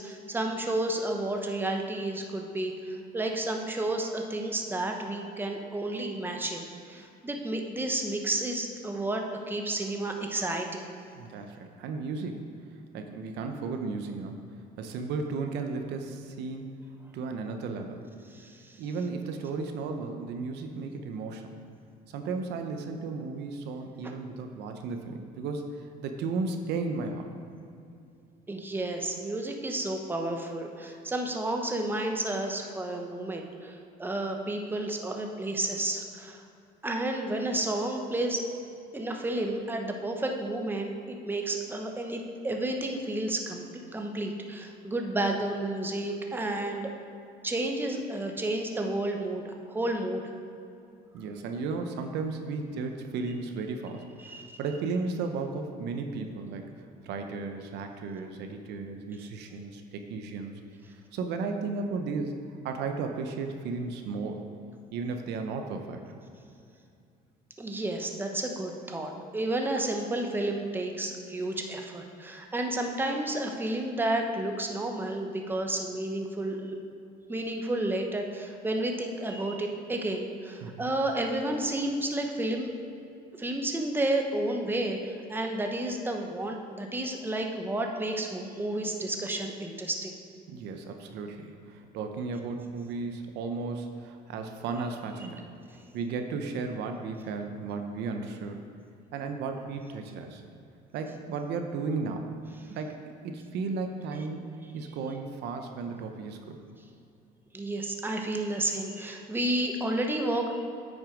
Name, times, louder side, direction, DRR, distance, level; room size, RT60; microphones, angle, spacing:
voice 1, 0.0-10.9 18.3-18.8 28.5-36.4 36.8-38.4 38.9-43.6 43.9-46.9 47.4-50.2 54.2-54.6 67.6-76.8 77.3-82.7 83.4-90.1 95.7-95.8 107.5-110.6, right 1 dB, 10° right, 3 dB, 0.9 m, -31 dB
voice 2, 11.2-12.5 12.9-14.4 14.8-16.8 17.1-18.0 18.8-21.6 22.1-27.3 51.1-60.5 61.1-62.3 62.6-64.4 64.9-66.1 80.6-80.9 90.5-95.4 95.9-98.6 99.1-100.4 100.9-102.3 102.7-104.5 104.7-106.6, right 4 dB, 80° right, 5 dB, 0.8 m, -34 dB
8.8 x 6.3 x 5.0 m, 2.5 s
cardioid pair, 110°, 17 cm